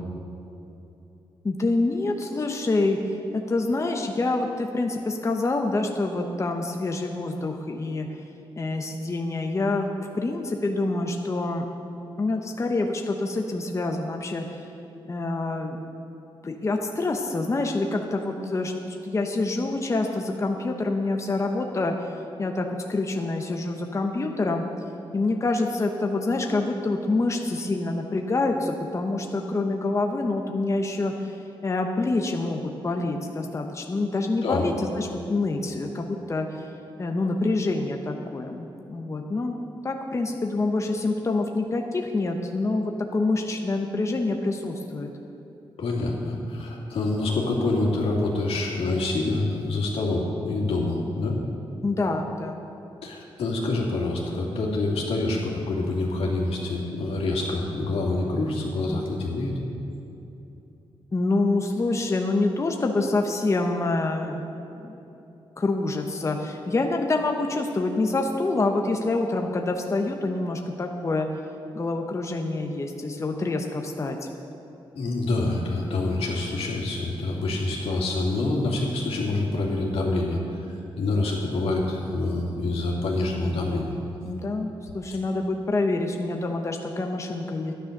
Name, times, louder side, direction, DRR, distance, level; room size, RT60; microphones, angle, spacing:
voice 1, 1.4-8.1 8.6-11.7 12.2-14.6 15.1-15.8 16.4-22.1 22.4-24.6 25.1-31.4 31.6-36.7 37.0-39.6 39.8-45.1 51.8-52.7 61.1-64.4 64.8-65.0 65.6-71.3 71.7-74.2 84.2-87.7, left 2 dB, 30° left, 3 dB, 1.0 m, -26 dB
voice 2, 45.8-51.4 53.0-59.6 74.9-83.9, left 2 dB, 90° left, -2 dB, 2.4 m, -26 dB
12.5 x 10.0 x 6.6 m, 2.9 s
cardioid pair, 100°, 10 cm